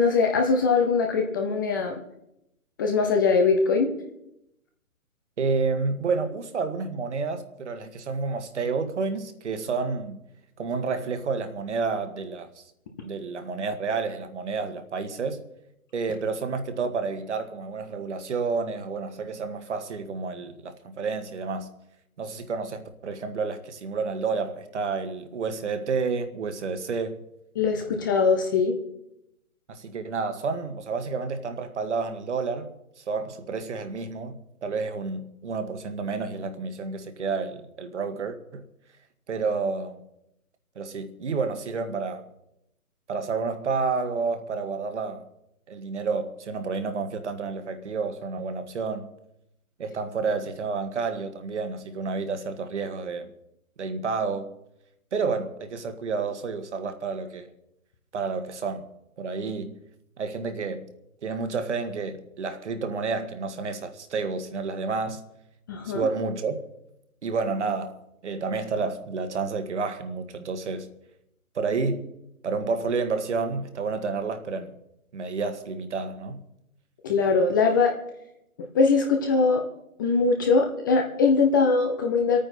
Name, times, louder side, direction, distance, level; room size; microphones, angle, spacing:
voice 1, 0.0-2.0 2.8-3.9 27.5-28.8 65.7-66.1 77.0-77.9 78.7-79.6 80.0-82.4, left 4 dB, 15° left, 0.7 m, -21 dB
voice 2, 5.4-10.2 10.6-12.6 13.0-15.4 15.9-21.7 22.2-27.2 29.7-32.7 33.0-38.6 39.3-40.0 40.8-42.3 43.1-45.3 45.7-49.1 49.8-53.3 53.8-54.5 55.1-57.5 58.1-58.9 59.2-59.8 60.2-60.9 61.2-65.2 65.9-66.6 67.2-67.9 68.2-70.9 71.6-72.1 72.4-74.7 75.1-76.4, right 4 dB, 50° right, 1.8 m, -30 dB
27.5 x 9.2 x 4.3 m
figure-of-eight pair, 135°, 43 cm